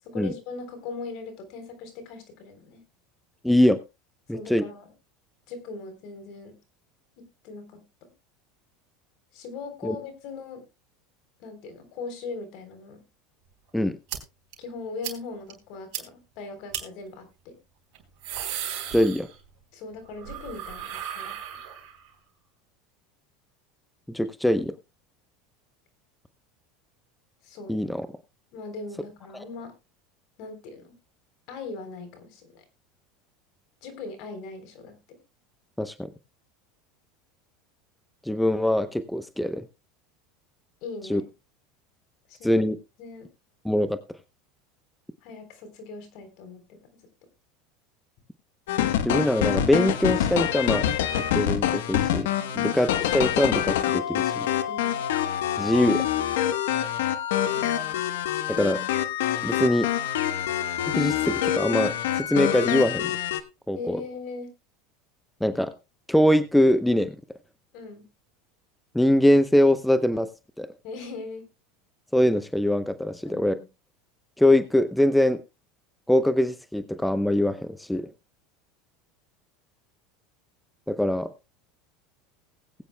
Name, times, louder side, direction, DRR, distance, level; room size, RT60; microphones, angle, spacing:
voice 1, 0.0-2.8 4.3-4.9 5.5-6.6 7.2-8.1 9.3-10.6 11.4-13.0 14.6-17.6 19.7-21.4 27.4-27.9 28.5-29.7 30.4-31.0 31.5-32.6 33.8-35.2 40.8-41.3 42.3-42.7 43.0-43.3 45.2-46.8 54.7-55.0 57.5-58.0 63.7-64.5 67.7-68.1 70.8-71.4 73.2-73.7, left 4 dB, 60° left, 8 dB, 3.6 m, -40 dB
voice 2, 3.4-3.8 4.3-4.6 9.8-9.9 13.7-14.0 18.9-19.3 24.1-24.7 27.7-28.1 35.8-36.1 38.3-39.6 41.1-41.2 42.4-42.8 43.6-44.0 49.0-50.9 51.4-52.3 52.6-54.5 55.6-56.1 58.5-58.8 59.4-59.9 60.9-63.1 63.7-64.0 65.4-65.7 66.1-67.1 68.9-70.3 70.6-70.7 72.1-73.6 74.4-75.4 76.1-78.1 80.9-81.3, left 1 dB, 5° left, 12 dB, 0.8 m, -23 dB
sound 1, 14.1-14.2 14.5-14.6 15.0-15.2 15.5-15.6 15.9-16.0 16.7-16.8 17.9-19.6 19.9-22.1, right 10 dB, 60° right, 3.7 m, -35 dB
sound 2, 48.7-63.4, left 11 dB, 85° left, 1.1 m, -26 dB
20.0 x 9.1 x 2.2 m, 0.26 s
supercardioid pair, 105°, 0 cm